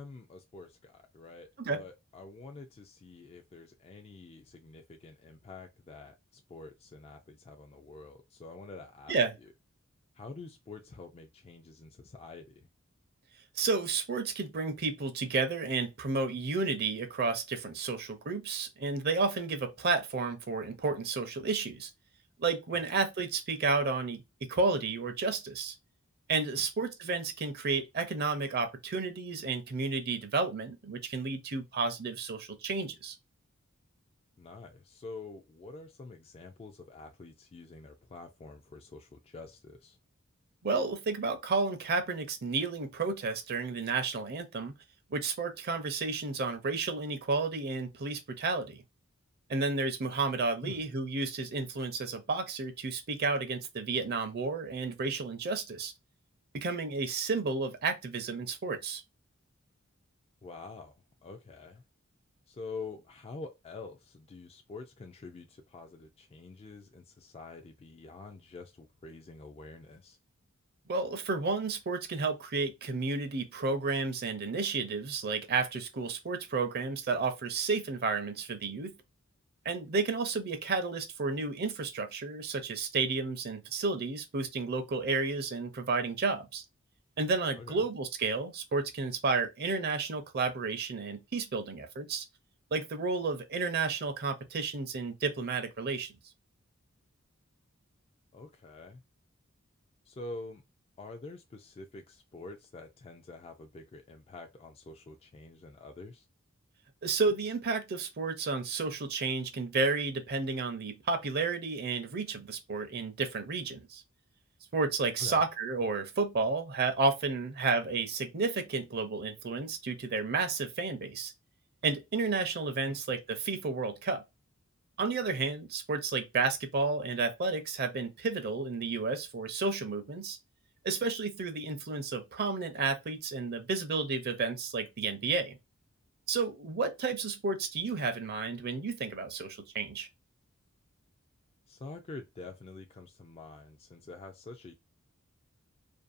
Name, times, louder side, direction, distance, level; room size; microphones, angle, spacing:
voice 1, 0.0-9.2 9.4-9.5 10.1-12.7 22.7-22.8 26.6-26.7 34.4-40.0 50.6-50.8 60.4-60.9 61.2-61.8 62.5-70.2 87.6-87.8 98.3-99.0 100.1-100.6 101.0-106.3 115.2-115.4 122.8-123.0 141.7-144.7, left 3 dB, 30° left, 0.3 m, -47 dB
voice 2, 13.6-21.9 22.4-25.7 26.3-33.2 40.6-44.7 45.1-48.8 49.5-55.9 56.5-59.0 70.9-78.9 79.6-86.6 87.2-92.2 92.7-96.1 107.0-114.0 114.7-121.3 121.8-124.2 125.0-130.4 130.8-135.6 136.3-140.1, right 4 dB, 50° right, 0.5 m, -32 dB
2.5 x 2.3 x 2.5 m
head